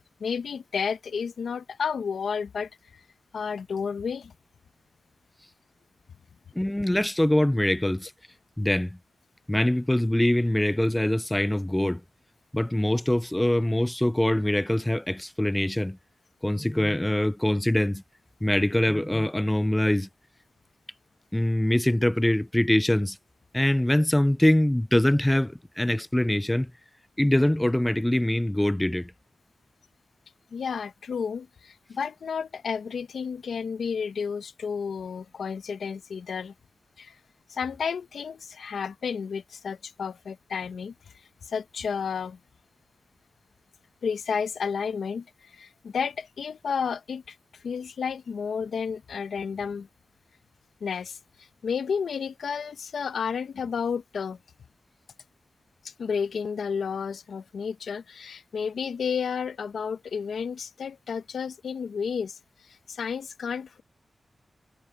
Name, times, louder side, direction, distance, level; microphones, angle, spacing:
voice 1, 0.2-2.7 3.3-4.3 30.5-36.5 37.0-37.1 37.5-40.9 41.4-42.4 44.0-47.4 47.6-49.9 50.8-54.4 55.8-62.4 62.6-63.8, left 6 dB, 85° left, 0.8 m, -31 dB
voice 2, 6.6-8.1 8.6-9.0 9.5-12.0 12.5-16.0 16.4-18.0 18.4-20.1 21.3-23.2 23.5-26.7 27.2-29.1, left 1 dB, 15° left, 0.4 m, -23 dB
cardioid pair, 45°, 0 cm